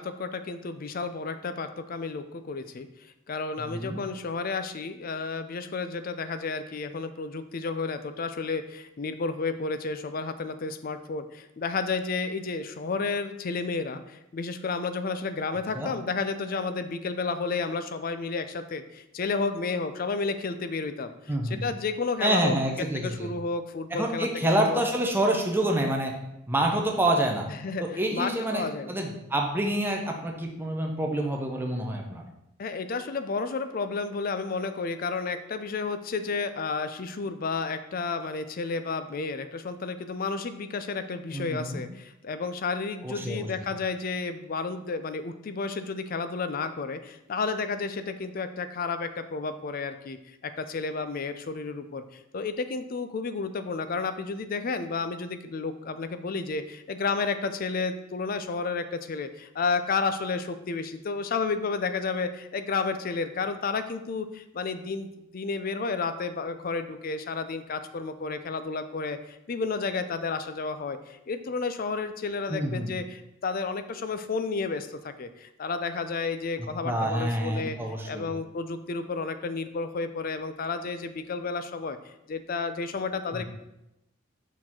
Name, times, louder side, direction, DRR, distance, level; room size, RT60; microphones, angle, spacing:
voice 1, 0.0-2.9 3.3-22.5 22.9-24.8 27.5-28.9 32.6-77.8 78.1-82.0 82.3-83.4, left 4 dB, 45° left, 10 dB, 0.4 m, -31 dB
voice 2, 3.6-4.0 15.7-15.9 21.3-21.6 22.2-23.3 23.9-26.1 26.5-27.5 27.8-32.2 41.3-41.8 43.0-43.5 72.5-72.9 76.8-78.3 83.3-83.4, right 1 dB, 10° right, 1 dB, 0.6 m, -27 dB
6.0 x 4.8 x 3.7 m, 0.88 s
head